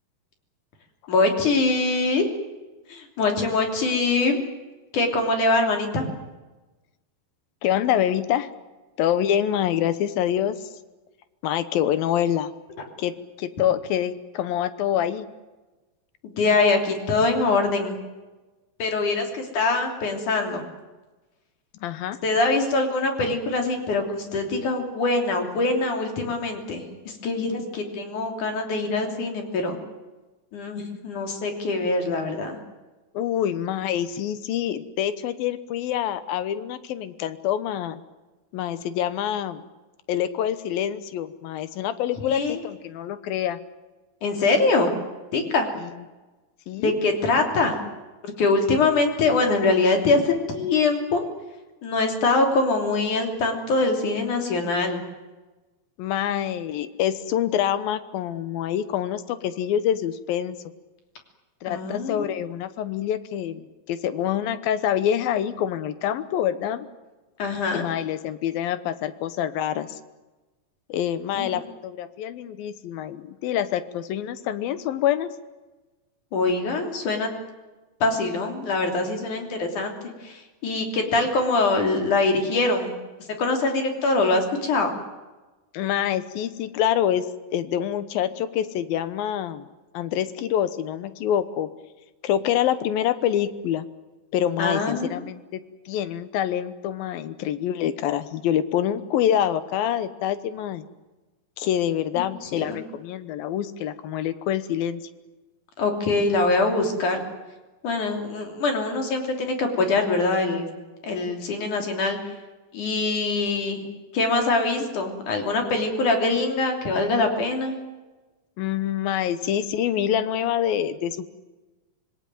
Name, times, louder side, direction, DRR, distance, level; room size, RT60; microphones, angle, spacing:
voice 1, 1.1-2.3 2.9-4.4 4.9-6.1 16.2-18.0 18.8-20.6 22.2-29.8 30.5-32.6 42.3-42.6 44.2-44.9 45.3-45.7 46.8-47.8 48.2-51.2 51.8-55.0 61.7-62.3 67.4-67.8 71.3-71.6 76.3-77.3 78.0-82.9 83.4-84.9 94.6-95.2 102.5-102.8 105.8-107.2 107.8-110.7 111.0-112.2 112.7-113.9 114.1-117.8, left 3 dB, 60° left, 4 dB, 4.5 m, -23 dB
voice 2, 7.6-8.5 9.0-10.7 11.4-12.5 13.0-13.1 13.4-15.3 21.8-22.2 33.1-38.0 38.5-39.6 40.1-43.6 45.8-45.9 46.7-46.9 56.0-60.6 61.6-66.9 67.7-70.0 70.9-75.3 85.7-87.3 87.5-89.6 89.9-91.7 92.2-93.9 94.3-95.4 95.9-100.9 101.6-105.0 118.6-121.3, left 10 dB, 85° left, 13 dB, 2.9 m, -26 dB
26.0 x 19.5 x 9.3 m, 1.2 s
omnidirectional pair, 4.1 m